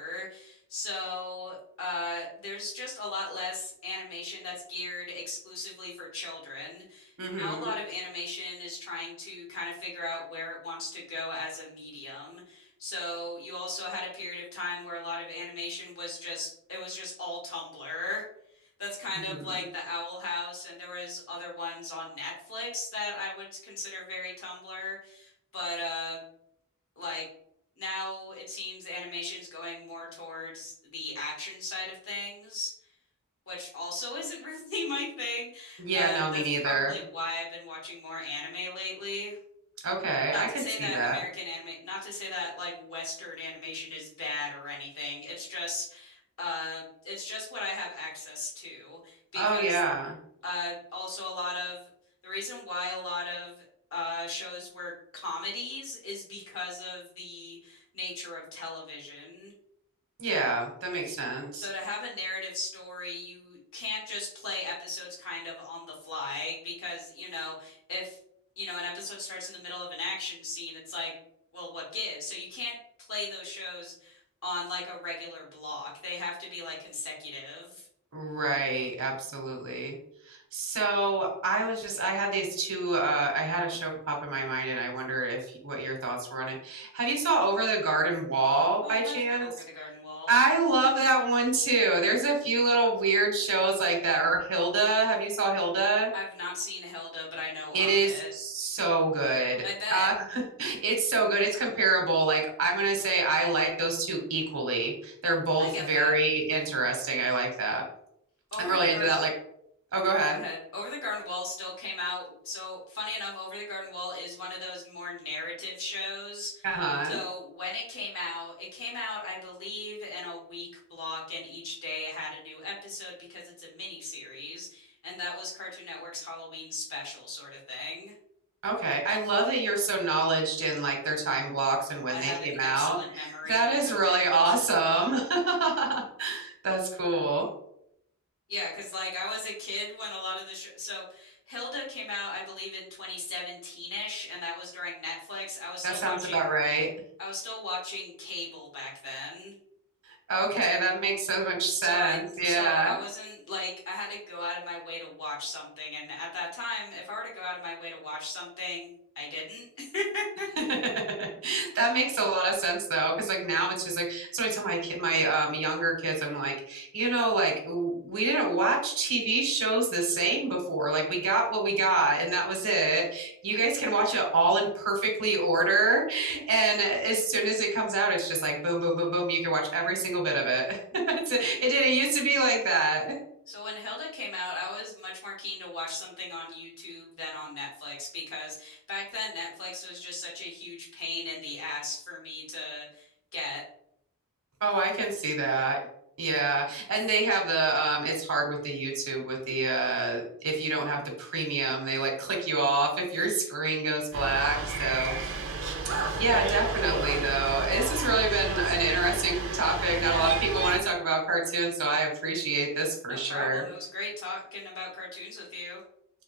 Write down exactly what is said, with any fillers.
So uh, there's just a lot less animation that's geared exclusively for children. Mm-hmm. Now a lot of animation is trying to kind of figure out where it wants to go as a medium. So you also had a period of time where a lot of animation was just, it was just all Tumblr. That's kind mm-hmm. of like the Owl House, and there was other ones on Netflix that I would consider very Tumblr. But uh, like, now it seems animation's going more towards the action side of things, which also isn't really my thing. Yeah, uh, no, me neither. That's probably why I've been watching more anime lately. Okay, not I can see that. that. American anime, not to say that like Western animation is bad or anything. It's just, uh, it's just what I have access to. Because, oh yeah. Uh, also, a lot of the reason why a lot of uh, shows were comedies is because of the nature of television. Yeah, that makes sense. So to have a narrative story, you can't just play episodes kind of on the fly, because, you know, if, you know, an episode starts in the middle of an action scene, it's like, well, what gives? So you can't play those shows on like a regular block. They have to be like consecutive. Right, absolutely. So I was just, I had these two, uh, I had a show pop in my mind, and I wonder if what your thoughts were on it. Have you saw Over the Garden Wall by chance? Over the Garden Wall. I love that one too. There's a few little weird shows like that. Or Hilda. Have you saw Hilda? I've not seen Hilda, but I know it is it. so good. I bet. Uh, it's so good. It's comparable. Like, I'm gonna say I like those two equally. They're both very that. interesting. I like that. Over I'm really into that. Like, oh, go ahead. go ahead. Over the Garden Wall still came out. So funny enough, Over the Garden Wall is one of those more narrative shows. Uh-huh. So when it came out, it came out, I believe, in a week block, and each day had a new episode because it's a mini series, and that was Cartoon Network's Halloween special sort of thing. Okay, I love that you're so knowledged in like their time blocks and when I they have came an out. Memory. That is really awesome. That's cool. Yeah, because like I was a kid when a lot of the show. So Hilda came out, I believe, in twenty seventeen-ish, and that was during Netflix. I was. That still sounds watching, about right. I was still watching cable back then. Okay, that makes so much sense. So I, yeah. So I wasn't like I had to go out of my way to watch something, and at that time, if I were to go out of my way to watch something, I didn't. That makes a lot of sense though, because like now it's just like, so I tell my kid, my um, younger kids, I'm like, you know, like we didn't watch T V shows the same before. Like we got what we got, and that was it. You guys can watch it all in perfectly order, and as soon as it comes out, it's just like boom, boom, boom, boom. You can watch every single bit of it. It didn't used to be like that. So when Hilda came out, I was much more keen to watch something on YouTube than on Netflix, because back then Netflix was just such a huge pain in the ass for me to get. Oh, I can see that. Yeah, and they have the um it's hard with the YouTube with the uh if you don't have the premium, they like click you off if your screen goes black. So yeah, definitely though. This has really been an interesting topic. Not a lot of people want to talk about cartoons, so I appreciate this for no sure. Problem. It was great talking about cartoons with you.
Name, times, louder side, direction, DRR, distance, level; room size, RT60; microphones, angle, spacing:
voice 1, 0.0-18.2 18.8-26.2 27.0-27.2 27.8-32.7 33.5-39.4 40.3-49.8 50.4-51.8 52.2-53.6 53.9-59.5 61.0-61.1 61.5-68.2 68.6-71.1 71.5-72.8 73.1-77.9 88.8-90.4 96.1-98.3 99.6-100.1 105.6-106.1 108.5-109.3 110.3-116.7 117.1-128.1 132.1-134.8 138.5-146.5 147.2-149.5 151.7-158.9 159.2-160.5 181.3-181.4 183.5-193.6 209.8-210.3 213.1-215.8, left 3 dB, 65° left, -3 dB, 1.4 m, -37 dB
voice 2, 7.2-7.7 19.2-19.6 35.8-36.9 39.8-41.2 49.4-50.2 60.2-61.7 78.1-79.9 80.3-85.4 85.6-89.5 90.3-96.1 97.7-99.6 99.9-107.8 108.6-109.3 109.9-110.4 116.6-117.2 128.6-137.5 145.8-146.9 150.3-152.9 161.2-180.8 181.1-183.2 194.6-195.8 196.2-205.2 205.8-213.6, right 3 dB, 80° right, 2 dB, 1.0 m, -27 dB
sound 1, 204.1-210.8, right 4 dB, 60° right, 0.5 m, -31 dB
3.3 x 2.8 x 3.1 m, 0.72 s
head